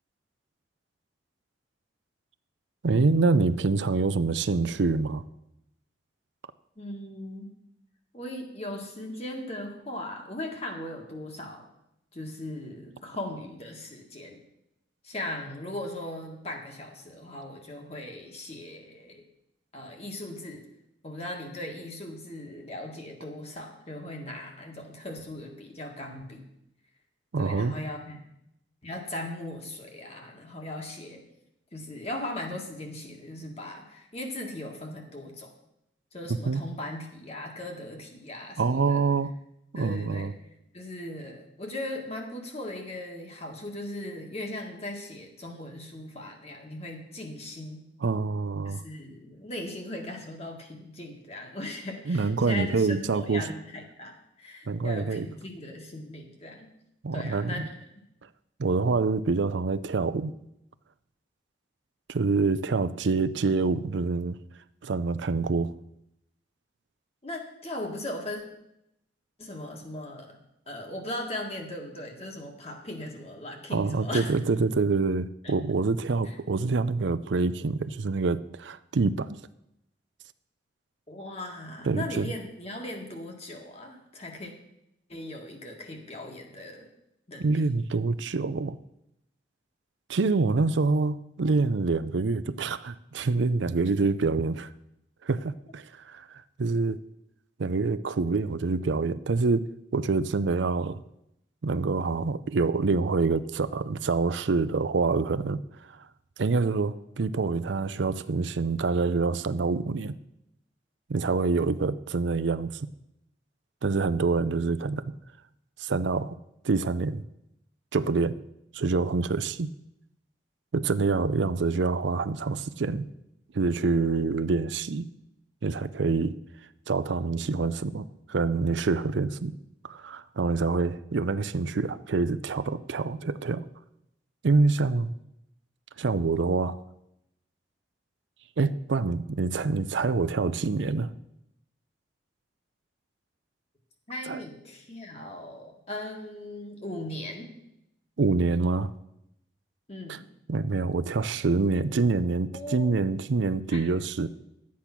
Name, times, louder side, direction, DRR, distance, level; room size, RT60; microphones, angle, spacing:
voice 1, 2.8-5.2 27.3-27.7 36.4-36.6 38.6-39.3 39.7-40.3 48.0-48.8 52.1-53.5 54.7-55.3 57.0-57.7 58.6-60.3 62.1-64.4 64.8-65.7 73.7-79.4 81.9-82.3 87.4-88.8 90.1-94.7 95.2-97.0 97.6-101.0 101.6-105.6 105.9-106.1 106.4-110.1 111.1-112.9 113.8-115.0 115.8-116.4 116.6-117.2 117.9-118.4 118.7-119.7 120.7-123.1 123.5-125.1 125.6-126.4 126.9-129.5 129.8-133.6 134.4-135.1 136.0-136.8 138.6-141.1 144.3-144.4 148.2-148.9 150.1-150.2 150.5-154.3, right 4 dB, 80° right, 14 dB, 0.5 m, -26 dB
voice 2, 6.8-7.5 8.1-11.7 12.1-14.4 15.0-19.2 19.7-20.6 21.0-26.5 27.4-28.2 28.8-31.3 31.7-35.5 36.1-39.1 39.7-40.3 40.7-47.9 48.7-56.7 57.1-57.7 67.2-68.4 69.4-70.4 70.7-74.3 75.4-75.6 76.2-76.4 81.1-84.5 85.1-86.9 87.3-87.7 144.1-147.5 149.9-150.3 152.5-153.0 153.7-153.8, left 1 dB, 35° left, 2 dB, 1.8 m, -38 dB
11.5 x 8.5 x 5.9 m, 0.81 s
head